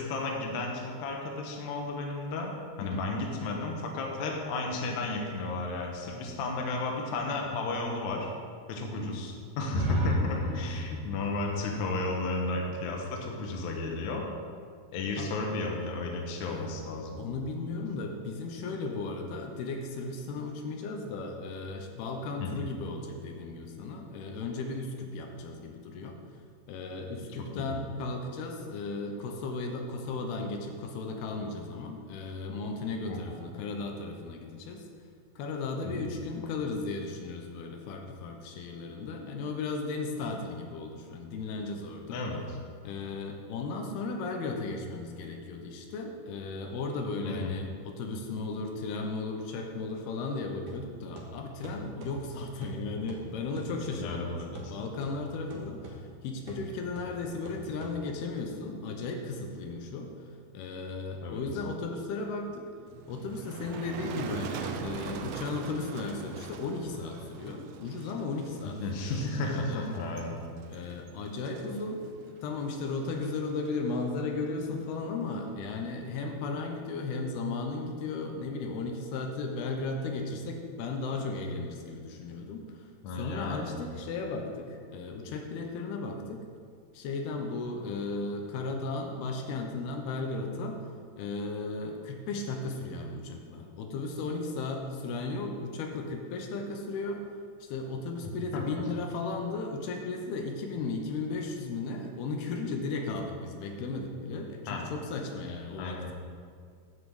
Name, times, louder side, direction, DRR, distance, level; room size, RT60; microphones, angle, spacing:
voice 1, 0.0-2.5 2.8-8.3 8.7-14.2 14.9-17.2 22.4-22.7 27.6-27.8 33.1-33.4 35.8-36.0 42.1-42.6 47.2-47.6 54.0-54.3 61.2-61.4 68.8-70.5 83.0-83.8 98.5-98.6 104.7-104.8 105.8-106.1, left 2 dB, 60° left, 1 dB, 2.2 m, -33 dB
sound 1, 9.7-13.5, equal, 35° right, 2.5 m, -33 dB
voice 2, 16.4-16.8 17.2-26.2 26.7-34.9 35.4-42.2 42.8-62.7 63.1-69.9 70.7-86.5 86.9-90.8 91.2-97.3 97.6-106.1, left 3 dB, 85° left, 3 dB, 3.0 m, -35 dB
sound 2, 50.7-58.4, right 2 dB, 60° right, 2.6 m, -46 dB
Motor vehicle (road), 62.9-75.5, right 7 dB, 80° right, 2.0 m, -43 dB
9.5 x 5.5 x 7.9 m, 2.1 s
omnidirectional pair, 4.4 m